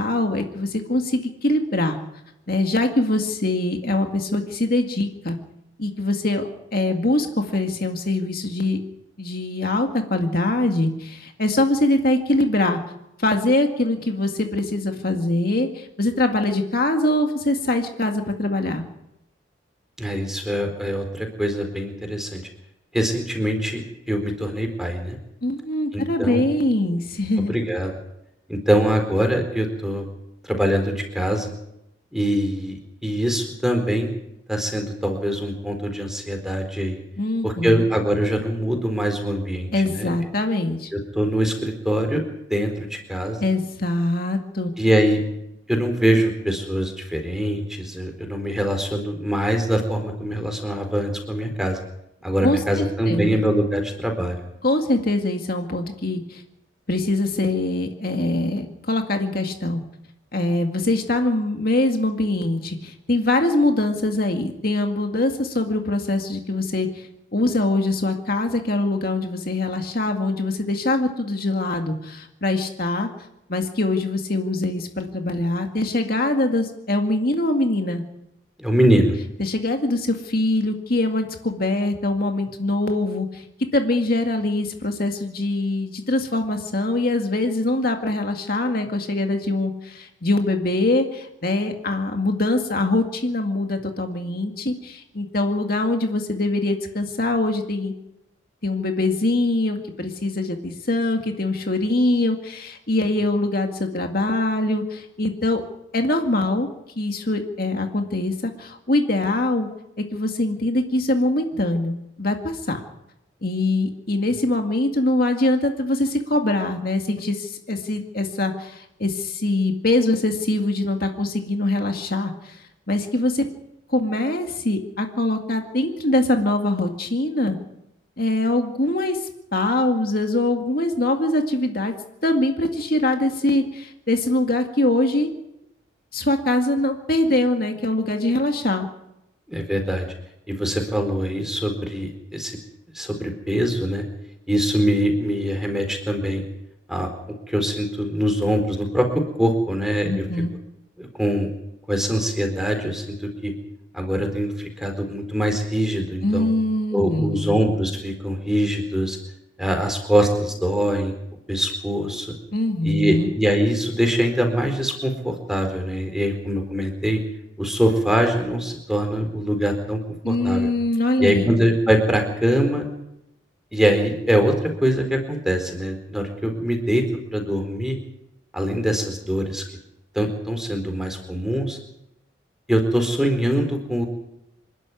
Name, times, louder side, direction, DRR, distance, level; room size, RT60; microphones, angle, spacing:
voice 1, 0.0-2.0 2.5-5.4 5.8-8.8 9.2-12.8 13.2-18.8 25.4-27.6 37.2-37.9 39.7-40.9 43.4-44.7 52.4-53.4 54.6-56.4 56.9-59.8 60.3-73.1 73.5-78.0 79.4-83.5 83.7-97.9 98.6-105.6 105.9-106.7 107.0-109.7 110.0-112.8 113.4-123.4 123.9-127.6 128.2-131.9 132.2-135.3 136.1-138.9 150.0-150.5 156.2-157.5 162.5-163.3 170.2-171.6, left 2 dB, 50° left, 4 dB, 2.1 m, -23 dB
voice 2, 20.0-22.4 22.9-25.2 25.9-26.4 27.5-27.9 28.5-30.1 30.4-31.5 32.1-34.1 34.5-37.0 37.4-40.1 40.9-42.2 42.5-43.4 44.8-45.2 45.7-51.8 52.2-54.4 78.6-79.1 139.5-140.1 140.5-142.6 142.9-144.0 144.5-146.4 146.9-147.1 147.5-150.2 151.0-151.5 151.9-153.5 153.9-156.5 156.9-159.2 159.6-161.1 161.5-162.3 162.8-167.2 167.6-170.0 170.3-170.7 171.2-172.9 173.7-177.0 177.3-178.0 178.5-179.6 180.1-181.8 182.7-184.1, equal, ahead, 4 dB, 4.2 m, -23 dB
27.0 x 12.0 x 9.8 m, 0.84 s
head